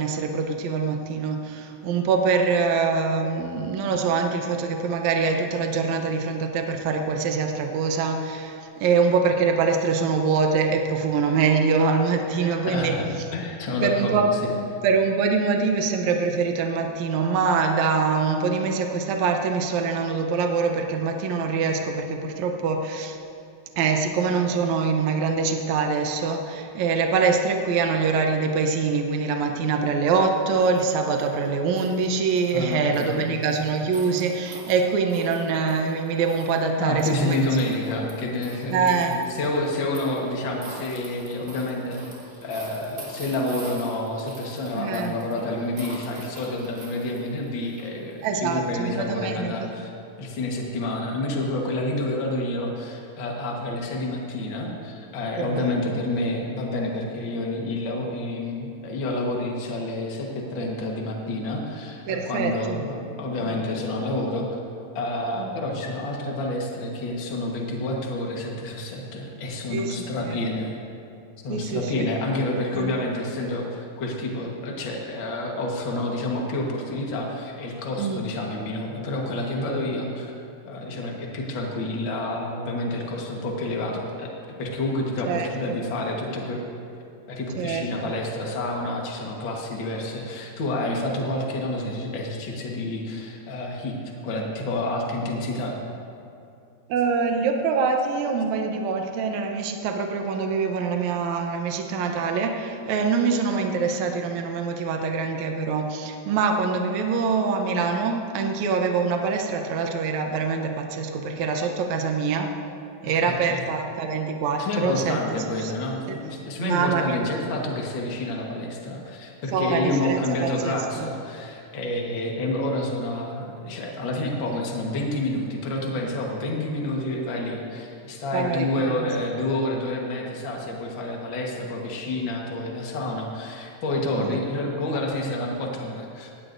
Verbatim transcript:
essere produttivo al mattino, un po' per, eh, non lo so, anche il fatto che poi magari hai tutta la giornata di fronte a te per fare qualsiasi altra cosa, e un po' perché le palestre sono vuote e profumano meglio al mattino, quindi Eh, sono per un d'accordo, sì. po', per un po' di motivi ho sempre preferito al mattino, ma da un po' di mesi a questa parte mi sto allenando dopo lavoro perché al mattino non riesco, perché purtroppo eh, siccome non sono in una grande città adesso, eh, le palestre qui hanno gli orari dei paesini, quindi la mattina apre alle otto, il sabato apre alle undici, Ah, eh, la ok. domenica sono chiusi e quindi non, eh, mi mi devo un po' Ah, adattare siccome di sì. domenica, che Eh, se, se uno, diciamo, se ovviamente eh, se lavorano, se persone magari hanno eh, lavorato al lunedì, sa che il solito dal lunedì al venerdì e si esatto, riprende la diciamo domenica. dal il fine settimana. Invece proprio quella lì dove vado io eh, apre alle sei di mattina, eh, Ok. ovviamente per me va bene perché io, il lavoro, io lavoro inizio alle sette e trenta di mattina, Perfetto. quando ovviamente sono al lavoro. Uh, però ci sono altre palestre che sono ventiquattro ore sette su sette e sono Sì, sì, strapiene, sono sì, sì, strapiene, sì. anche perché ovviamente essendo quel tipo, cioè, uh, offrono diciamo più opportunità e il costo Mm. diciamo è minore, però quella che vado io uh, diciamo, è più tranquilla, ovviamente il costo è un po' più elevato, eh, perché comunque ti dà l'opportunità Certo, di fare tutte quelle tipo piscina, certo. palestra, sauna, ci sono classi diverse. Tu hai fatto qualche, non lo so, esercizio di uh, HIIT, quella tipo alta intensità? Eh, li ho provati un paio di volte nella mia città, proprio quando vivevo nella mia, nella mia città natale. Eh, non mi sono mai interessati, non mi hanno mai motivata granché però, ma quando vivevo a Milano anch'io avevo una palestra, tra l'altro era veramente pazzesco perché era sotto casa mia, era Ok. aperta acca Secondo me è ventiquattro, sette importante su quello, no? sette. Secondo me è Mamma importante già il mia, fatto che sei vicino alla palestra, fa perché una io ho differenza cambiato pazzesca. casa e, e ora sono, cioè, alla fine è poco, sono venti minuti, però tu pensi, oh, venti minuti vai lì, Fa stai una due differenza. ore, due ore, due ore e mezza, se vuoi fare la palestra, poi piscina, poi la sauna, poi torni, comunque alla fine saranno quattro ore.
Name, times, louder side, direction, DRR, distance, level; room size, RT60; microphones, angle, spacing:
voice 1, 0.0-13.0 13.8-14.3 14.8-23.2 23.8-37.4 38.7-39.2 44.7-45.2 48.2-49.7 55.4-55.7 62.1-62.8 63.4-63.5 69.7-70.4 71.5-72.0 72.7-73.0 78.0-78.2 85.2-85.8 87.6-87.8 96.9-112.5 113.0-115.2 115.6-115.7 116.1-116.2 116.6-117.2 119.5-121.1 128.3-129.0 134.2-134.4, right 5 dB, 85° right, 3 dB, 1.6 m, -24 dB
voice 2, 12.4-14.5 32.5-33.4 36.8-42.0 42.4-49.9 50.2-64.6 64.9-70.7 71.4-80.3 80.6-84.3 84.6-86.6 87.3-95.8 113.0-113.6 114.6-136.3, left 1 dB, 90° left, -1 dB, 1.0 m, -29 dB
sound 1, 30.6-48.3, right 2 dB, 30° right, 1.8 m, -45 dB
18.5 x 16.5 x 2.6 m, 2.5 s
omnidirectional pair, 4.6 m